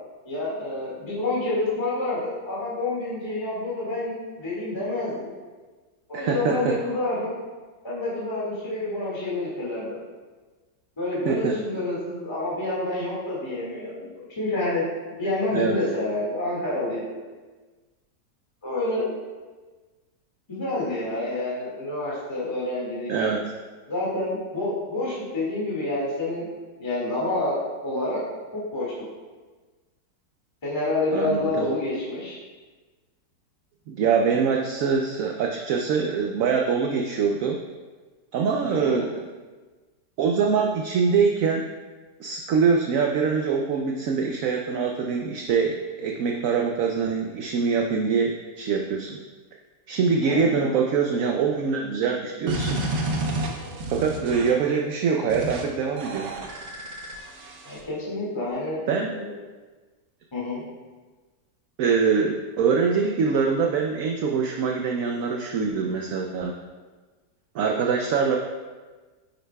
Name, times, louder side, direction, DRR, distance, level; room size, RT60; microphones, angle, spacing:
voice 1, 0.2-5.3 6.1-7.3 7.8-10.0 11.0-14.9 15.2-17.2 18.6-19.2 20.5-23.1 23.9-26.5 26.8-28.2 28.5-28.9 30.6-32.4 38.6-39.0 50.2-50.8 57.6-59.3 60.3-60.6, left 2 dB, 15° left, -7 dB, 1.9 m, -28 dB
voice 2, 6.1-6.8 11.3-11.6 15.5-15.8 23.1-23.4 31.1-31.7 33.9-37.6 38.3-39.2 40.2-41.7 42.2-49.2 49.9-52.8 53.9-56.3 58.9-59.2 61.8-66.6 67.5-68.4, right 5 dB, 65° right, 1 dB, 0.9 m, -24 dB
sound 1, 52.5-54.7 55.3-55.6 56.0-57.8, right 1 dB, 90° right, 1.7 m, -30 dB
9.2 x 9.1 x 2.3 m, 1.3 s
omnidirectional pair, 1.8 m